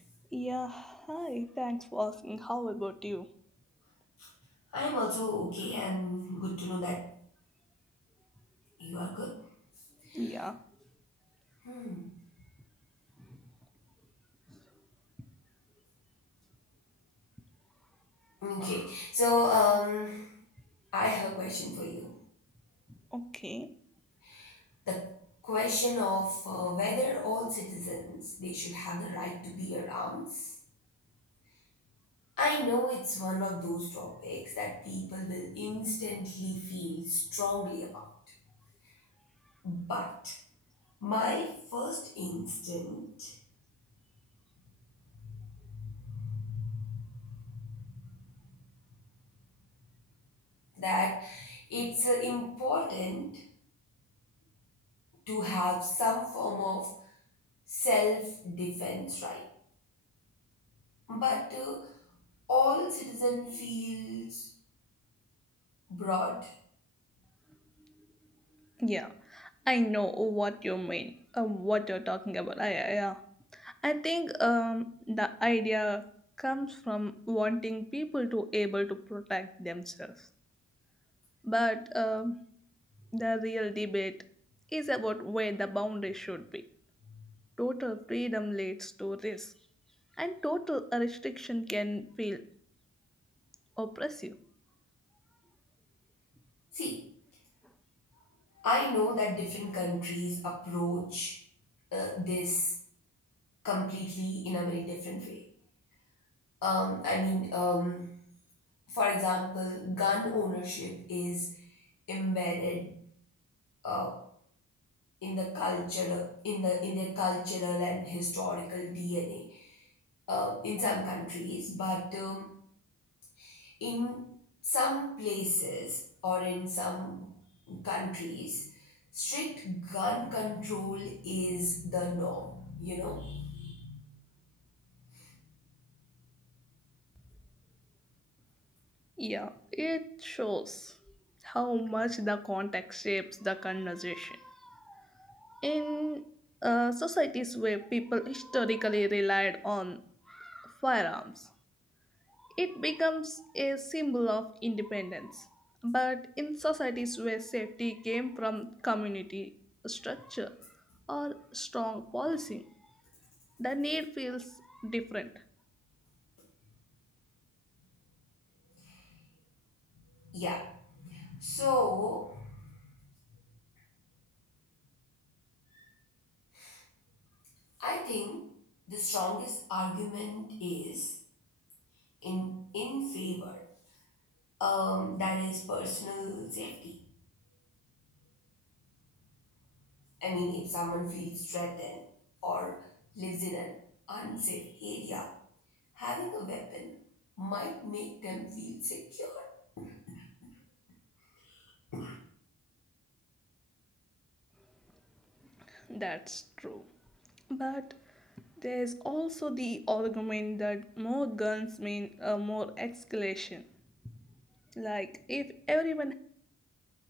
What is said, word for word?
Yeah, hi, thanks for asking. How about you? I'm also okay and good to know that you are good. Yeah. Okay, so um, I have a question for you. Okay. The question of uh, whether all citizens they should have the right to bear arms. I know it's one of those topics that people will instantly feel strongly about. But my first instinct, that it's uh, important to have some form of self defense right. But uh, all citizen feels broad. Yeah, I know what you mean, uh, what you're talking about. I, I- yeah, I think um, the idea comes from wanting people to able to protect themselves. But um, the real debate is about where the boundary should be. Total freedom leads to risk, and total restriction can feel oppressive. See, I know that different countries approach uh, this completely in a very different way. Um, I mean, um, for example, gun ownership is embedded uh, in the culture, in the in their cultural and historical D N A uh, in some countries, but um, in some places or in some countries, strict gun control is the norm, you know. Yeah, it shows how much the context shapes the conversation. In uh, societies where people historically relied on firearms, it becomes a symbol of independence. But in societies where safety came from community structure or strong policing, the need feels different. Yeah. So, I think the strongest argument is in in favor. Um, that is personal safety. I mean, if someone feels threatened or lives in an unsafe area, having a weapon might make them feel secure. That's true. But there's also the argument that more guns mean uh, more escalation. Like, if everyone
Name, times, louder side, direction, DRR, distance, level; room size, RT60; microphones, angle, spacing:
voice 1, 0.3-3.3 10.1-10.6 18.6-18.7 22.9-23.7 68.8-73.2 73.5-76.0 76.4-80.3 81.4-82.4 83.1-84.1 84.7-86.6 87.6-89.5 90.2-92.4 93.8-94.3 139.2-141.0 141.4-145.0 145.4-146.2 146.6-150.0 150.3-151.5 152.6-155.5 155.8-159.5 159.8-160.5 161.1-162.6 163.6-165.3 205.7-206.8 207.5-207.8 208.6-213.6 214.8-216.1, equal, ahead, 10 dB, 0.5 m, -33 dB
voice 2, 4.7-7.1 8.8-9.4 10.0-10.5 11.6-12.1 18.4-20.3 20.9-22.1 24.2-24.6 24.9-25.1 25.4-30.5 32.4-38.1 38.8-38.9 39.6-40.4 41.0-43.3 45.2-47.9 50.8-53.4 55.3-56.9 57.7-59.5 61.1-62.0 62.5-64.5 65.9-66.5 87.2-87.3 96.7-97.0 98.6-101.4 101.9-102.7 103.6-105.4 106.6-108.1 108.9-111.8 112.1-113.0 113.8-114.2 115.2-119.8 120.3-122.5 123.4-124.2 124.6-127.3 127.7-134.1 135.1-135.4 168.8-169.2 170.2-170.7 171.0-172.8 175.7-175.9 176.5-176.8 177.8-178.4 178.9-181.1 182.2-183.6 184.6-187.0 190.2-192.0 192.4-192.9 193.1-193.8 194.1-195.3 195.9-196.9 197.4-199.5 199.8-200.2 201.4-201.6 201.9-202.1, left 2 dB, 85° left, -3 dB, 1.2 m, -33 dB
6.0 x 4.0 x 4.6 m, 0.63 s
cardioid pair, 55°, 32 cm